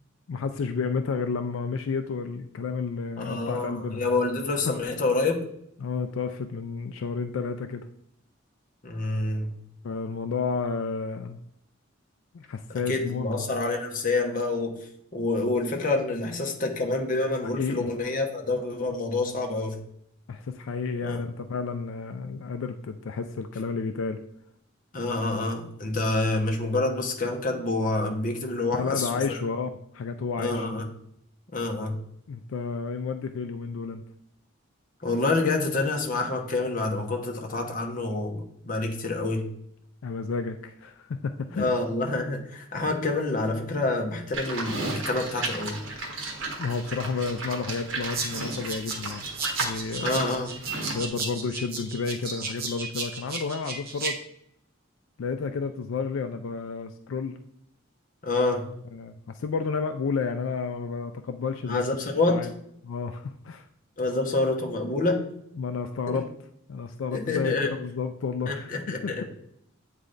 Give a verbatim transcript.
ما حسش بقيمتها غير لما مشيت، والكلام اللي قطع القلب اه، ده. يا والدته لسه ميتة قريب. اه، توفت من شهرين ثلاثة كده. امم. فالموضوع آه، حساس اكيد موت. مؤثر عليه نفسيا بقى و... و... والفكره ان الاحساس ده كمان بيبقى مجهول في حقيقي. الامنيه، فده بيبقى موضوع صعب قوي. إحساس حقيقي، يعني اه. أنت فعلا آه، قادر تحس الكلام اللي بيتقال. اه اه اه انت مش مجرد بس كلام كاتبه، هو بيكتب اللي هو لا لا، ده حاسه عايشه، فاهم. اه حاجات هو اه عايشها. اه اه اه انت ايه مودي في اليومين دول انت؟ والله رجعت تاني اسمع احمد كامل بعد ما كنت اتقطعت عنه بقالي كتير قوي. يا مزاجك. اه والله. احمد كامل على فكره بحترم الكتابه بتاعته قوي. هو بصراحة بسمع له حاجات لغاية النهاردة بيعجبني يعني. اه بي- اه بيقدر برضه يشد انتباهي كده للحاجات اللي هو بيكتبها. كان عامل أغنية مع زوج ثروت، لقيتها كده بتظهر لي وأنا بسكرول. اه حسيت برضه إن هي مقبولة، يعني أنا ما بتقبلش عذاب الناس ثروت. الشعاية. اه. عذاب ثروته مقبوله. ما أنا استغربت، أنا استغربت زي كده بالظبط والله.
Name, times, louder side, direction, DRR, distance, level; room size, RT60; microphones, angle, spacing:
voice 1, 0.3-4.0 4.6-4.7 5.8-7.9 9.8-11.4 12.3-13.5 17.4-17.9 20.3-24.2 28.7-30.7 32.3-34.0 40.0-41.8 46.6-49.3 49.6-50.2 50.9-54.2 55.2-57.4 58.9-61.8 62.3-62.5 62.8-63.7 65.6-66.3 66.7-69.2, left 5 dB, 80° left, 7 dB, 0.4 m, -31 dB
voice 2, 3.2-5.4 8.8-9.6 12.9-14.7 15.1-19.8 21.0-21.2 24.9-29.1 30.4-30.9 31.5-32.0 35.0-39.5 41.5-45.7 50.0-50.6 58.2-58.7 61.7-62.5 64.0-65.2 66.1-66.2 67.1-67.7 68.5-69.2, left 2 dB, 40° left, 1 dB, 1.0 m, -27 dB
Livestock farm animals working animals, 44.3-51.1, right 3 dB, 75° right, 1.3 m, -34 dB
sound 1, 48.1-54.1, right 4 dB, 45° right, 1.1 m, -34 dB
8.1 x 3.2 x 3.9 m, 0.73 s
head